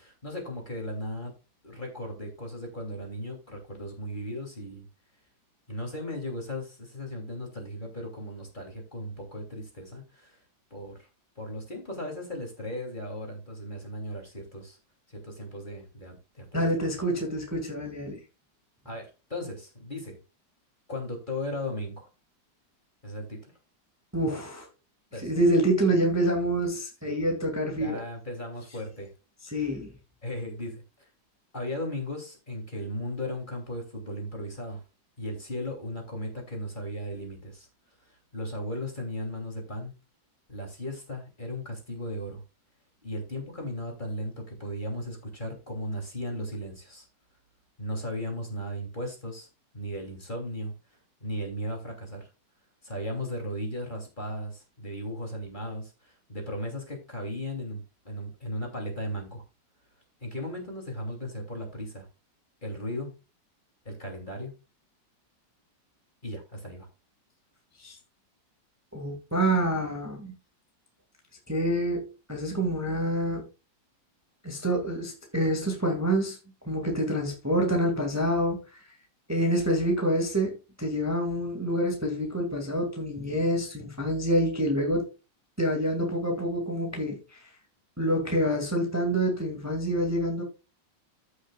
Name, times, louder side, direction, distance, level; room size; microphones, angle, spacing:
voice 1, 0.0-1.3 1.6-4.9 5.7-10.4 10.7-11.1 11.4-14.8 15.1-16.7 17.0-17.1 18.8-20.2 20.9-22.1 23.0-23.5 25.1-25.3 27.4-29.1 29.5-29.6 30.2-30.8 31.5-34.8 35.2-37.7 38.1-39.9 40.5-42.4 43.0-47.1 47.8-49.5 49.7-50.7 51.2-52.3 52.8-59.4 60.2-62.1 62.6-63.2 63.8-64.6 66.2-66.9, left 1 dB, 25° left, 2.8 m, -36 dB
voice 2, 16.5-18.2 24.1-24.7 25.2-28.0 29.5-29.9 67.8-67.9 68.9-70.3 71.5-73.5 74.4-76.4 76.6-78.8 79.3-85.1 85.6-87.4 88.0-90.4, right 1 dB, 10° right, 2.1 m, -27 dB
14.5 x 6.5 x 2.4 m
omnidirectional pair, 2.1 m